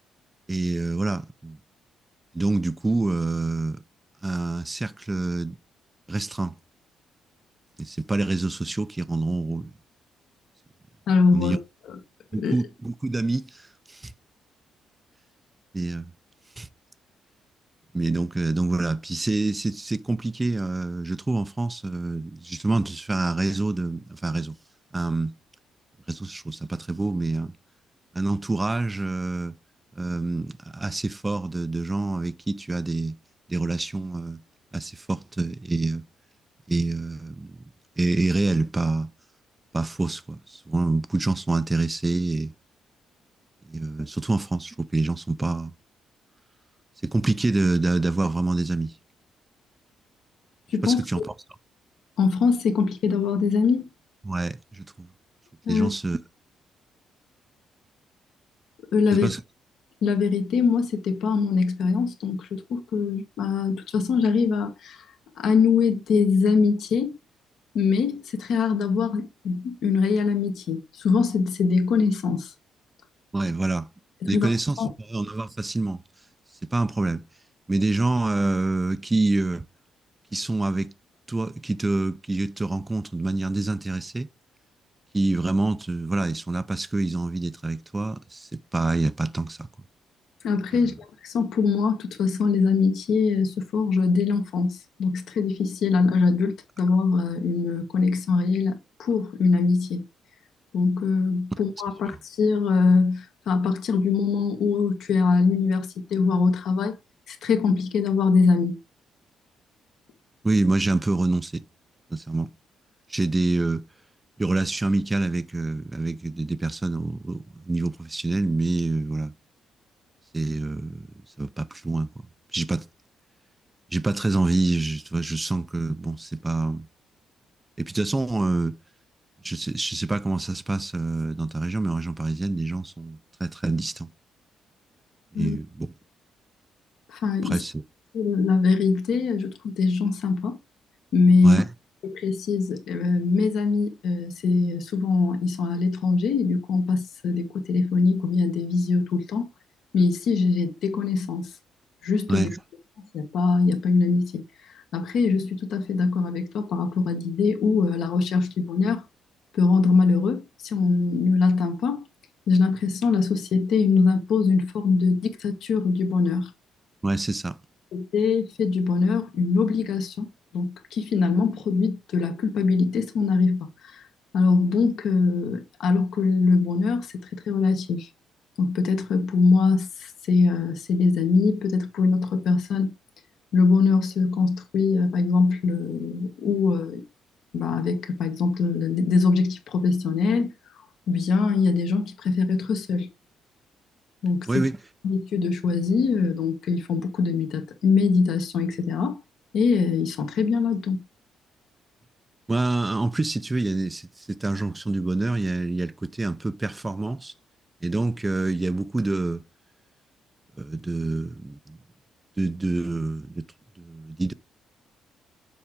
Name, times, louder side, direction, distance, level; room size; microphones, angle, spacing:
voice 1, 0.5-1.6 2.3-3.8 4.2-5.6 6.1-6.5 7.8-9.7 11.3-11.6 12.3-14.1 15.7-16.1 16.6-16.7 17.9-24.6 24.9-25.4 26.1-27.5 28.1-29.5 30.0-33.2 33.5-34.4 34.7-36.1 36.7-37.6 38.0-39.1 39.7-42.5 43.7-45.7 47.0-49.0 50.8-51.2 54.2-55.1 55.7-56.2 59.1-59.4 73.3-73.9 74.3-76.0 76.7-77.3 77.7-79.7 80.3-80.9 81.3-84.3 85.1-89.7 90.7-90.9 110.4-111.7 112.1-112.5 113.1-113.9 114.4-119.3 120.3-121.1 121.4-122.1 122.5-122.9 123.9-126.9 127.8-128.8 129.4-134.1 135.3-135.9 137.4-137.8 141.4-141.7 152.3-152.6 167.0-167.6 194.5-194.8 202.5-207.3 207.8-209.4 210.6-211.8 212.4-213.5 213.8-214.3, right 2 dB, 20° right, 0.5 m, -26 dB
voice 2, 11.1-11.6 12.4-12.5 50.7-51.3 52.2-53.9 55.6-55.9 58.9-59.3 60.0-65.0 65.4-67.1 67.7-72.5 74.2-74.5 74.8-74.9 90.4-100.0 100.7-107.0 107.3-108.8 135.3-135.6 137.1-137.6 138.1-140.6 141.1-141.6 142.0-149.5 149.9-151.5 152.0-152.5 153.1-154.4 154.9-159.0 159.5-162.0 162.5-166.5 167.9-170.3 170.5-174.0 174.3-178.1 178.6-182.9 183.5-187.0 187.5-190.5 191.1-193.1 194.2-194.6 195.0-199.2 199.5-201.0, left 4 dB, 75° left, 1.6 m, -23 dB
7.1 x 4.7 x 3.7 m
cardioid pair, 90°, 0 cm